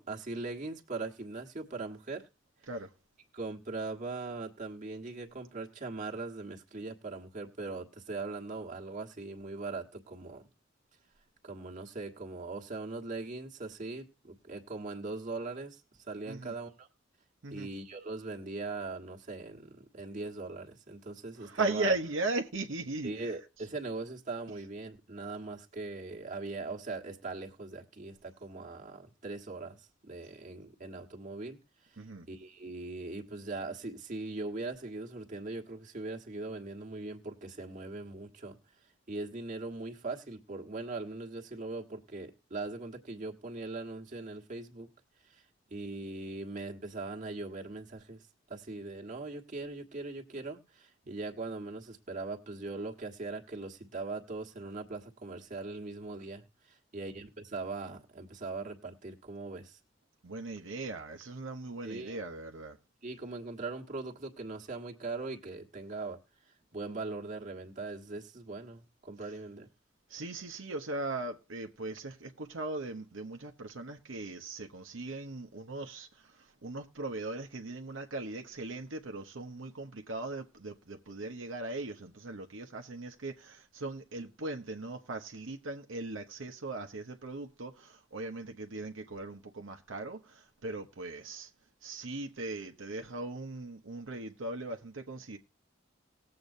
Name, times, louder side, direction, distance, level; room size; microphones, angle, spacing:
voice 1, 0.0-2.2 3.3-10.5 11.4-15.8 16.1-16.9 17.5-22.0 23.0-31.6 31.9-38.6 39.1-44.9 45.2-45.4 45.7-59.8 61.8-62.2 63.0-66.2 66.7-69.7, right 3 dB, 40° right, 1.5 m, -40 dB
voice 2, 21.4-23.3 32.0-32.3 60.2-62.8 70.1-91.5 91.8-95.4, right 2 dB, 85° right, 0.9 m, -38 dB
19.5 x 7.8 x 2.6 m
head